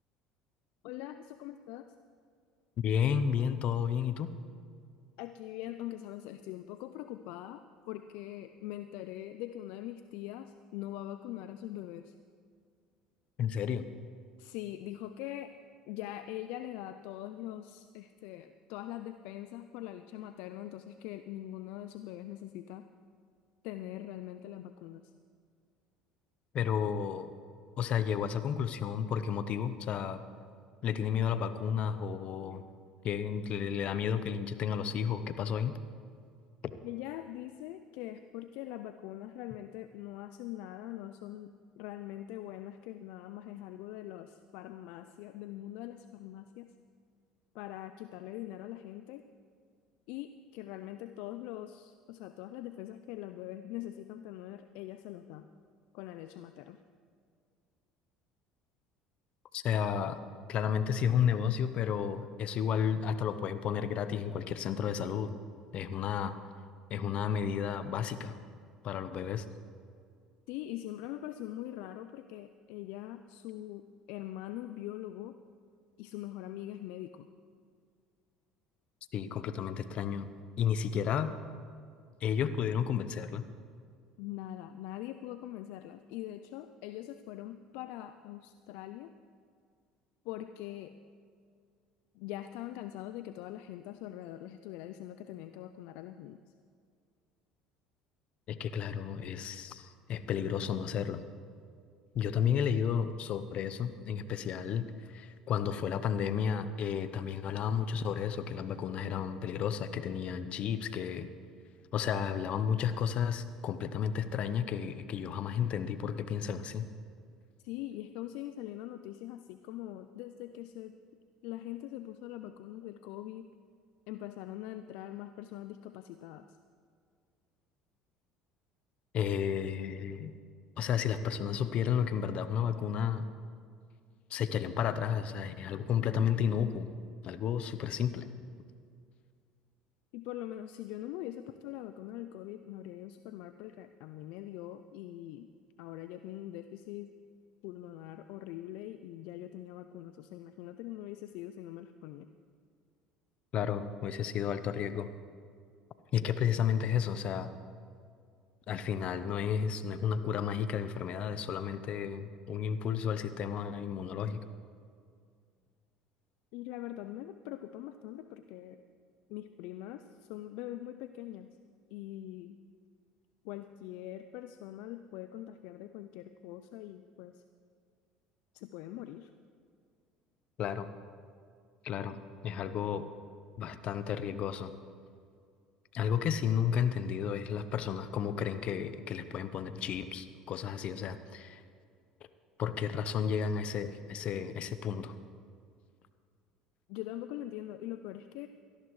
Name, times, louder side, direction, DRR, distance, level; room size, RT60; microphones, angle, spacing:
voice 1, 0.8-1.9 5.2-12.1 14.4-15.5 15.9-22.9 23.6-25.1 36.8-46.7 47.5-49.2 50.1-55.4 55.9-56.8 70.5-75.4 76.0-77.3 84.2-89.1 90.2-91.0 92.1-96.4 117.6-120.9 121.4-123.5 124.1-126.5 140.1-145.5 145.8-147.1 147.6-152.3 166.5-168.8 169.3-171.6 171.9-172.6 173.4-177.4 178.5-179.3 196.9-198.5, left 13 dB, 70° left, 10 dB, 0.4 m, -43 dB
voice 2, 2.8-4.3 13.4-13.9 26.5-27.3 27.8-30.2 30.8-32.6 33.0-35.8 59.5-60.2 60.5-65.4 65.7-66.3 66.9-68.4 68.8-69.5 79.1-80.3 80.6-81.3 82.2-83.4 98.5-101.2 102.1-111.3 111.9-116.9 129.1-130.3 130.8-133.3 134.3-136.9 137.2-138.3 153.5-155.1 156.1-157.5 158.7-164.4 180.6-180.9 181.8-182.2 182.4-183.0 183.6-184.7 185.9-191.6 192.6-195.2, left 8 dB, 55° left, 11 dB, 0.8 m, -32 dB
18.0 x 13.0 x 3.2 m, 2.2 s
hypercardioid pair, 70°, 2 cm